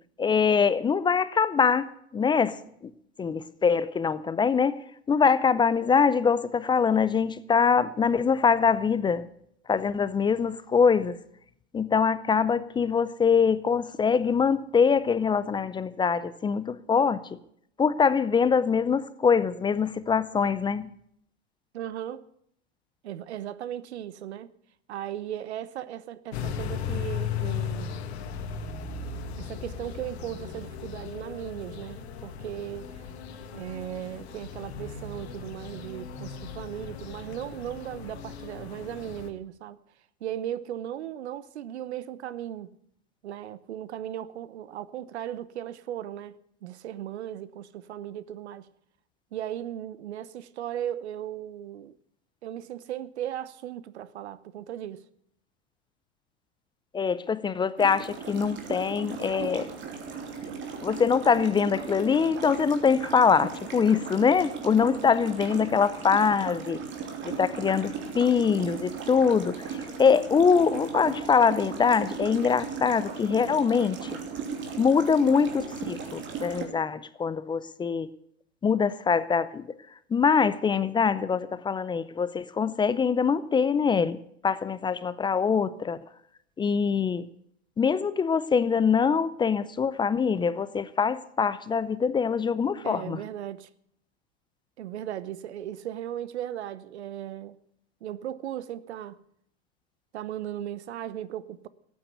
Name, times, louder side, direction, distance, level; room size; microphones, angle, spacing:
voice 1, 0.2-2.5 2.8-2.9 3.2-4.8 5.1-9.2 9.7-11.2 11.7-17.2 17.8-20.9 56.9-59.7 60.8-66.8 67.2-74.1 74.8-78.1 78.6-79.7 80.1-84.2 84.4-86.0 86.6-87.2 87.8-93.2, left 6 dB, 15° left, 0.5 m, -24 dB
voice 2, 21.7-22.2 23.0-24.5 24.9-28.0 29.4-33.1 33.5-39.8 40.2-42.7 43.2-48.7 49.3-52.0 52.4-55.0 92.8-93.7 94.8-97.6 98.0-99.2 100.1-101.7, right 11 dB, 85° right, 1.0 m, -37 dB
sound 1, 26.3-39.3, left 7 dB, 75° left, 1.7 m, -37 dB
sound 2, 57.8-76.7, right 6 dB, 35° right, 2.9 m, -37 dB
13.0 x 9.0 x 8.1 m
hypercardioid pair, 120°, 32 cm